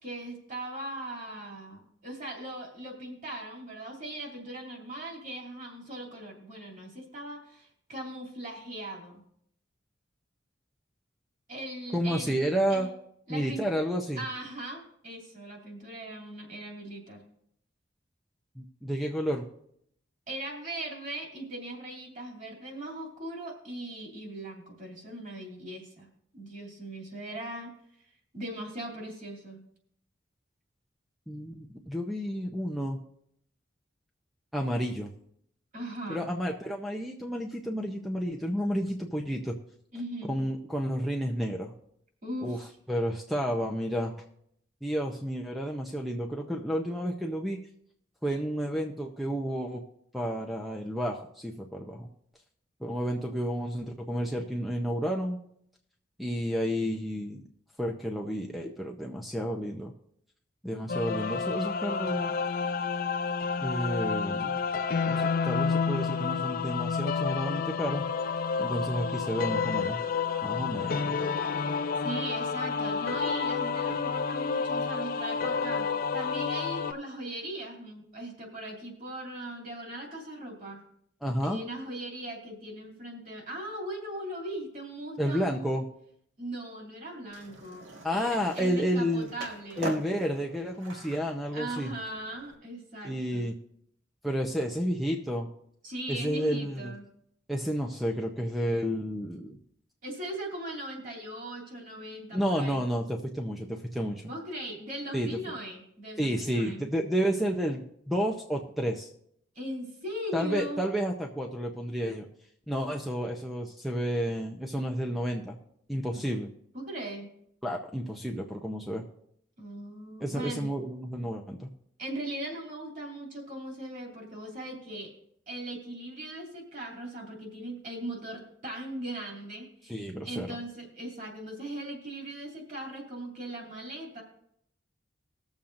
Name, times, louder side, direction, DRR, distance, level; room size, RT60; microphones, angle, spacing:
voice 1, 0.0-9.2 11.5-12.9 13.3-13.6 14.2-17.2 20.3-26.1 26.3-27.7 28.0-29.6 35.7-36.2 39.9-40.4 42.2-42.7 72.0-80.8 81.4-85.7 86.4-89.9 91.5-93.5 95.8-97.0 100.0-102.8 104.2-106.8 109.5-110.8 116.1-116.3 116.7-117.3 119.6-120.7 122.0-125.1 125.5-134.2, right 1 dB, 45° right, 0 dB, 2.7 m, -39 dB
voice 2, 11.9-12.9 13.3-14.2 18.6-19.4 31.3-33.0 34.5-35.1 36.1-39.6 40.3-41.7 42.4-42.6 42.9-44.1 44.8-47.6 48.2-49.8 50.1-52.1 52.8-55.4 56.2-57.5 57.8-59.9 60.6-62.4 63.6-64.6 65.0-68.0 68.6-70.0 70.4-71.2 81.2-81.6 85.2-85.8 88.0-89.3 89.8-91.9 93.0-93.5 94.2-95.5 96.1-96.9 97.5-99.6 102.3-104.3 105.1-105.4 106.2-109.1 110.3-112.3 112.7-115.6 115.9-116.5 117.6-119.0 120.2-121.7 129.9-130.6, equal, ahead, 1 dB, 0.6 m, -31 dB
sound 1, 60.9-76.9, left 5 dB, 50° left, 0.5 m, -30 dB
Skateboard, 87.3-92.5, right 2 dB, 80° right, 1.8 m, -43 dB
21.0 x 7.1 x 2.6 m, 0.70 s
head